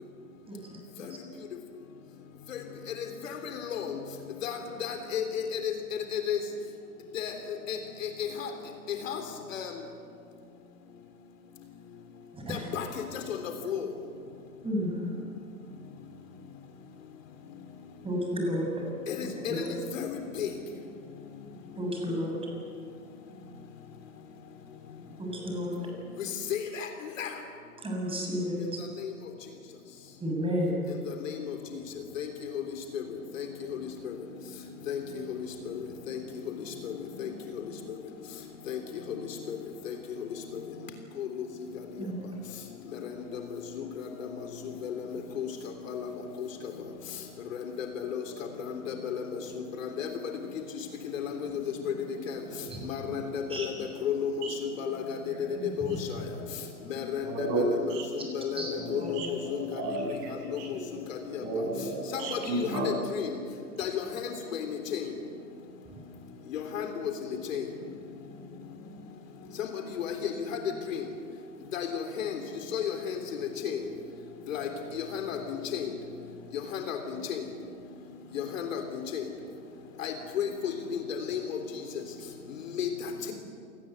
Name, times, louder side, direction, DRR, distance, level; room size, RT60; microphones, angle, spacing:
voice 1, 0.5-1.2 12.3-12.7 14.6-15.1 18.0-18.9 19.5-19.7 21.8-22.4 25.2-25.7 27.8-28.6 30.2-30.8 42.0-42.2 52.7-52.8 53.5-53.7 55.5-56.3 58.2-58.3 58.5-58.7 59.0-59.3 60.7-60.8 62.2-62.4, equal, 10° right, 0 dB, 6.9 m, -33 dB
voice 2, 3.0-3.4 3.7-3.9 4.4-5.7 6.1-6.4 7.1-7.3 7.7-8.5 8.9-9.2 9.5-9.7 12.5-12.9 13.3-13.4 13.7-13.9 19.1-19.6 19.9-20.1 20.3-20.5 26.5-26.9 27.2-27.3 29.0-29.1 31.2-31.5 32.2-32.3 32.5-32.6 32.9-33.0 33.3-33.5 33.7-33.8 34.9-35.0 35.3-35.5 36.1-36.2 36.8-36.9 37.2-37.3 38.7-38.8 39.5-39.6 39.9-40.0 41.2-41.3 44.2-44.3 44.8-44.9 45.4-45.5 45.9-46.0 46.4-46.5 47.8-48.2 48.9-49.2 49.8-50.1 51.1-51.9 52.3-52.4 52.8-53.7 54.0-55.2 55.8-56.2 56.9-58.0 58.3-59.8 60.5-60.8 61.1-61.4 62.1-63.3 63.8-65.1 66.5-67.1 67.5-67.6 69.6-69.7 70.0-70.3 70.9-71.0 71.7-72.4 72.7-73.8 74.5-74.7 74.9-75.9 76.5-77.4 78.3-79.2 80.0-81.6 82.8-82.9, left 8 dB, 60° left, 5 dB, 3.6 m, -33 dB
voice 3, 57.2-58.1 58.8-59.5 59.8-60.7 61.4-61.9 62.2-62.9, right 2 dB, 40° right, 1 dB, 6.9 m, -32 dB
28.5 x 19.0 x 8.1 m, 2.2 s
figure-of-eight pair, 110°, 45 cm